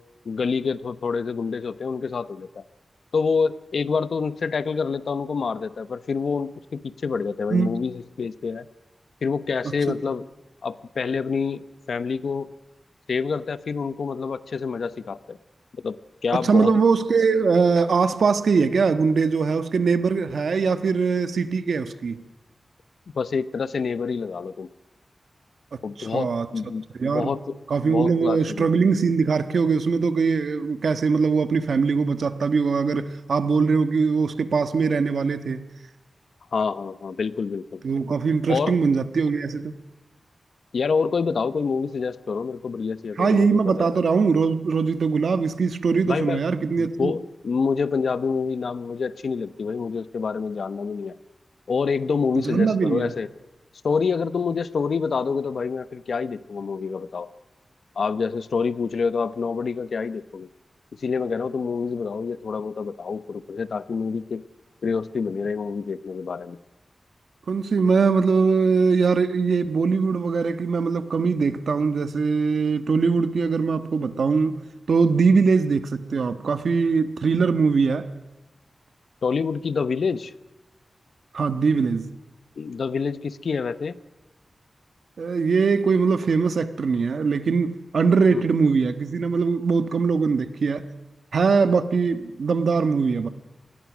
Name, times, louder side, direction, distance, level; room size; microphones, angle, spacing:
voice 1, 0.2-2.6 3.1-8.7 9.2-10.3 10.6-12.5 13.1-15.4 15.7-16.0 16.2-16.8 23.1-24.7 25.8-27.5 27.8-28.7 36.5-37.8 38.5-38.7 40.7-43.9 46.1-46.4 46.8-51.1 51.7-53.3 53.8-57.3 58.0-60.5 61.0-64.4 64.8-66.6 79.2-80.3 82.6-84.0 88.3-88.5, left 5 dB, 85° left, 0.9 m, -27 dB
voice 2, 9.6-10.0 16.4-22.2 25.7-26.5 27.0-27.3 27.7-35.6 37.8-39.8 43.2-47.1 52.3-53.1 67.5-74.6 74.9-78.1 81.3-82.1 85.2-90.9 91.3-93.3, right 5 dB, 85° right, 1.4 m, -21 dB
27.0 x 20.0 x 6.3 m
cardioid pair, 55°, 0 cm